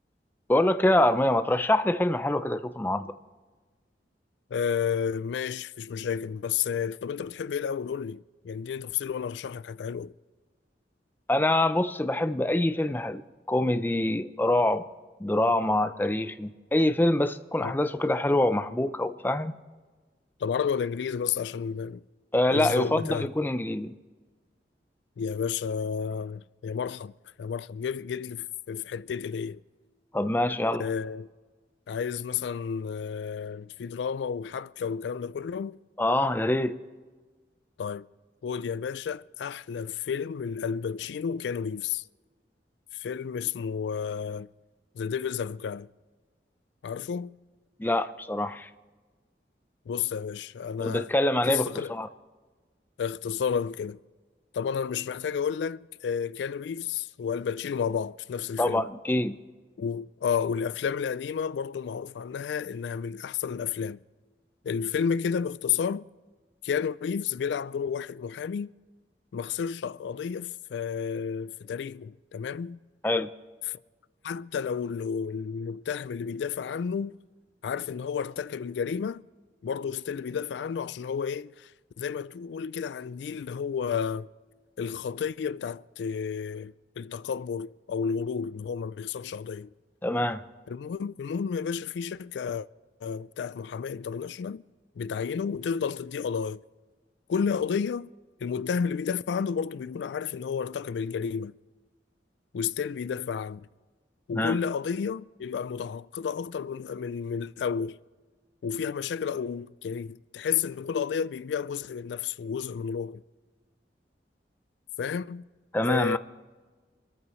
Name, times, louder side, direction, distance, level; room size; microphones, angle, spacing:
voice 1, 0.5-3.1 11.3-13.2 13.5-14.9 15.2-19.5 22.3-23.9 30.1-30.8 36.0-36.8 47.8-48.7 50.8-52.1 58.6-59.4 73.0-73.3 90.0-90.4 104.3-104.6 115.7-116.2, left 1 dB, 10° left, 0.4 m, -25 dB
voice 2, 4.5-10.1 17.6-17.8 20.4-22.0 22.5-23.3 25.2-27.1 27.4-29.6 30.8-31.3 31.9-35.8 37.8-38.1 38.4-42.0 42.9-44.5 45.0-45.9 46.8-47.4 49.9-51.1 51.5-52.0 53.0-54.0 54.5-58.9 59.8-64.0 64.6-66.1 66.6-68.7 69.3-72.8 73.7-73.8 74.2-77.2 77.6-79.2 79.6-81.7 82.0-84.3 84.8-89.7 90.7-92.7 93.0-94.6 95.0-96.6 97.3-98.1 98.4-101.5 102.5-103.7 104.3-108.0 108.6-113.2 115.0-115.4 115.9-116.2, left 6 dB, 85° left, 0.3 m, -31 dB
26.5 x 14.0 x 3.1 m
head